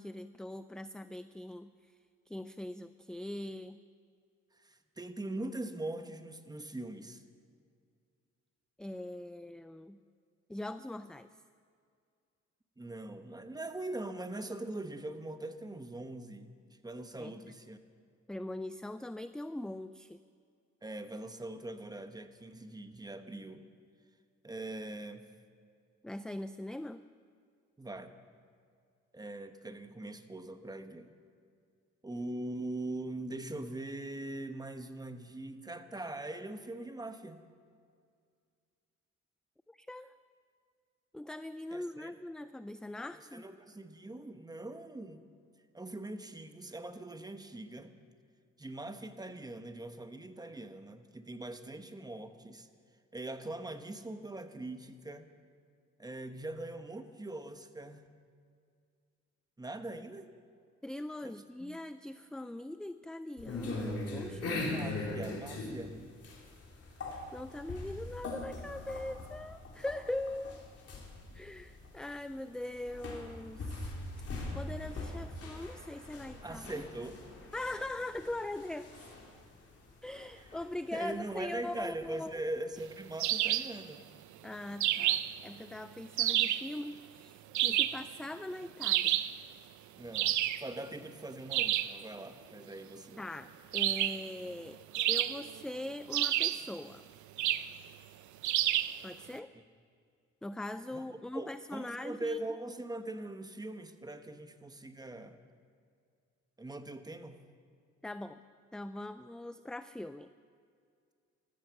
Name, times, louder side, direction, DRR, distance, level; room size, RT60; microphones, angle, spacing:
voice 1, 0.0-1.9 2.3-3.8 8.8-10.0 10.5-11.3 17.2-17.3 18.3-20.2 26.0-27.0 39.7-40.1 41.1-43.4 60.8-64.6 67.3-70.6 71.3-74.0 74.5-76.8 77.5-78.9 80.0-82.3 84.4-89.2 93.2-94.8 95.1-97.0 99.0-99.5 100.4-102.4 108.0-108.4 108.7-110.3, left 1 dB, 5° left, 12 dB, 0.3 m, -41 dB
voice 2, 4.5-7.2 12.8-16.5 16.8-17.8 20.8-23.6 24.4-25.2 27.8-28.1 29.1-31.1 32.0-37.4 41.7-42.1 43.3-45.3 45.7-47.9 48.6-52.7 53.1-55.3 56.0-58.1 59.6-60.3 61.2-61.8 64.5-66.1 76.4-77.2 80.4-80.6 80.9-84.0 90.0-93.2 100.9-101.0 101.3-105.4 106.6-107.4, right 2 dB, 15° right, 8 dB, 1.1 m, -42 dB
sound 1, 63.4-82.6, left 2 dB, 50° left, 3.8 m, -41 dB
sound 2, 83.2-83.8 84.8-85.4 86.2-86.7 87.5-88.1 88.8-89.4 90.1-90.7 91.5-92.0 93.7-94.3 94.9-95.6 96.1-96.7 97.4-97.7 98.4-99.0, right 13 dB, 70° right, 0.6 m, -29 dB
14.0 x 13.5 x 7.0 m, 2.2 s
cardioid pair, 90°, 30 cm